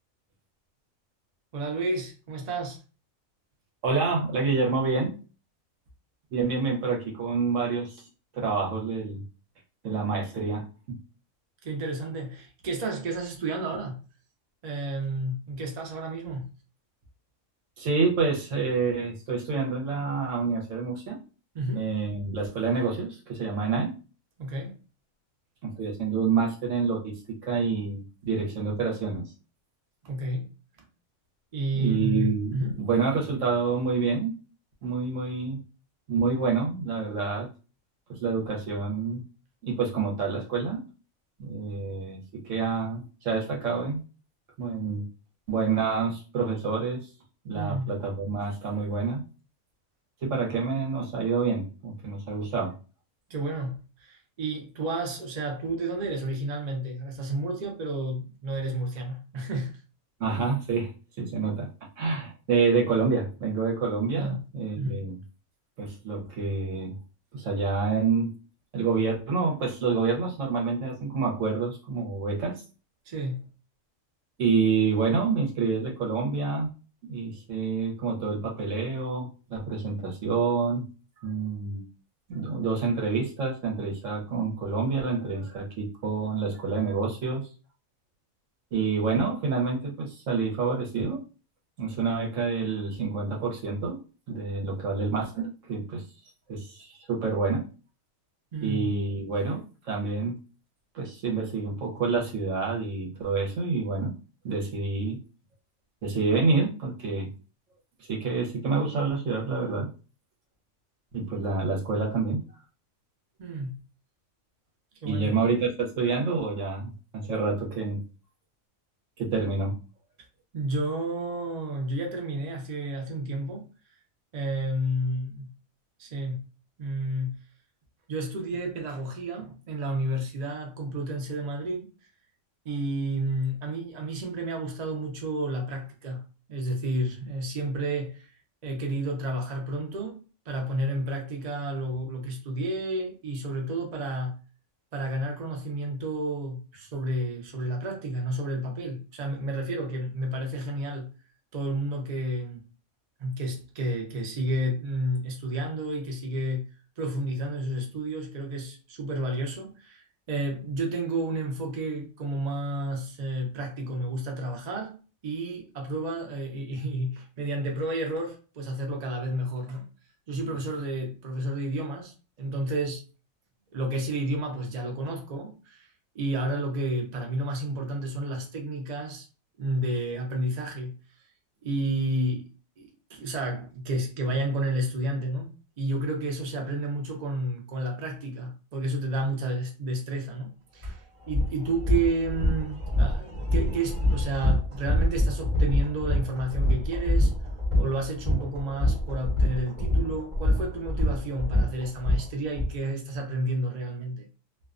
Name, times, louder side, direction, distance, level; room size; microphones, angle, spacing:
voice 1, 1.5-2.8 11.6-14.0 14.6-16.5 21.5-21.9 24.4-24.8 30.0-30.5 31.5-32.7 47.5-47.9 53.3-59.8 64.1-64.4 64.7-65.0 73.1-73.4 98.5-98.9 113.4-113.7 115.0-115.3 120.5-123.7 124.3-125.5 126.0-126.4 126.8-127.3 128.1-131.9 132.6-136.2 136.5-138.3 138.6-140.2 140.5-144.3 144.9-151.1 151.5-152.6 153.2-156.6 157.0-165.0 165.2-169.8 170.3-173.0 173.7-175.9 176.1-179.3 179.6-180.9 181.6-182.5 182.8-185.5 185.8-197.3 197.8-204.3, right 1 dB, 50° right, 0.5 m, -31 dB
voice 2, 3.8-5.1 6.3-8.0 8.3-9.2 9.8-11.0 17.8-21.2 21.7-23.9 25.6-29.3 31.7-34.3 34.8-35.6 36.1-37.5 38.1-39.2 39.6-40.8 41.4-44.0 44.6-45.1 45.5-47.1 47.4-49.2 50.2-52.7 60.2-60.9 61.2-61.7 62.0-65.1 65.8-67.0 67.3-68.3 68.7-72.6 74.4-76.7 77.0-80.9 81.2-81.8 82.3-87.5 88.7-91.2 91.8-94.0 94.3-96.0 96.5-97.7 98.6-100.4 100.9-104.1 104.4-105.2 106.0-107.3 108.1-109.9 111.1-112.4 115.0-118.0 119.2-119.7, right 4 dB, 70° right, 1.0 m, -28 dB
sound 1, 190.8-190.9 191.3-202.7, left 1 dB, 25° right, 1.1 m, -25 dB
2.5 x 2.2 x 2.4 m
omnidirectional pair, 1.4 m